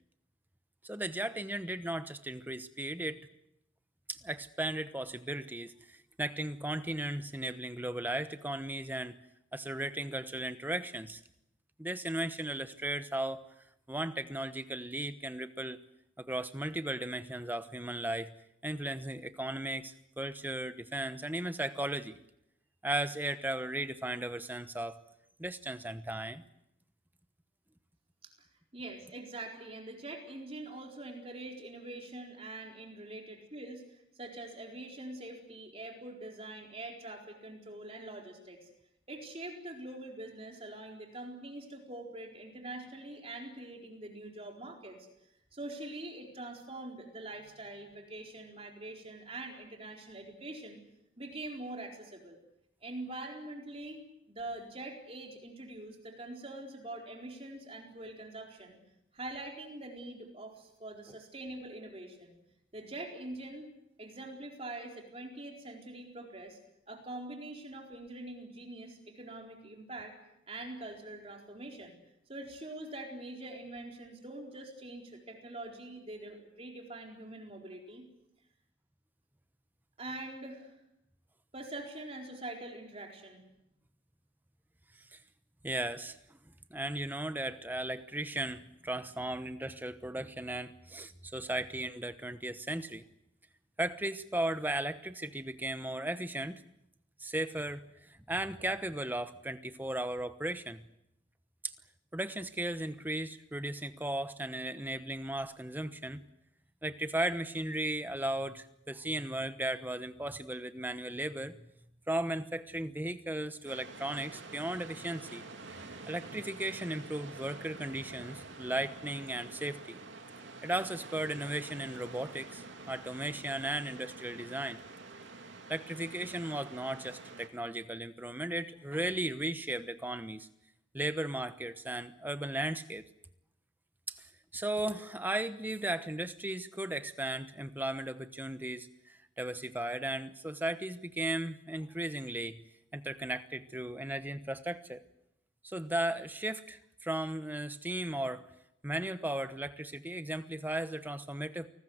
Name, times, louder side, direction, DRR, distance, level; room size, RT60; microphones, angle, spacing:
voice 1, 0.8-3.2 4.1-9.1 9.5-11.2 11.8-13.5 13.9-15.8 16.2-18.3 18.6-22.2 22.8-25.0 25.4-26.4 85.1-85.2 85.6-86.2 86.7-93.0 93.8-96.6 97.2-100.9 101.6-101.7 102.1-106.2 106.8-111.6 112.1-115.4 115.7-120.0 120.6-124.8 125.7-130.5 130.9-133.1 134.1-142.6 142.9-145.0 145.6-148.5 148.8-151.7, right 1 dB, 10° right, 11 dB, 1.0 m, -36 dB
voice 2, 28.7-38.7 39.1-45.0 45.5-50.8 51.2-52.4 52.8-58.8 59.1-62.4 62.7-63.7 64.0-66.6 66.9-70.2 70.5-72.0 72.3-78.0 80.0-80.8 81.5-83.4, right 2 dB, 30° right, 2 dB, 4.3 m, -44 dB
sound 1, 113.7-127.5, right 3 dB, 70° right, 3.0 m, -48 dB
28.5 x 19.5 x 8.0 m, 0.83 s
head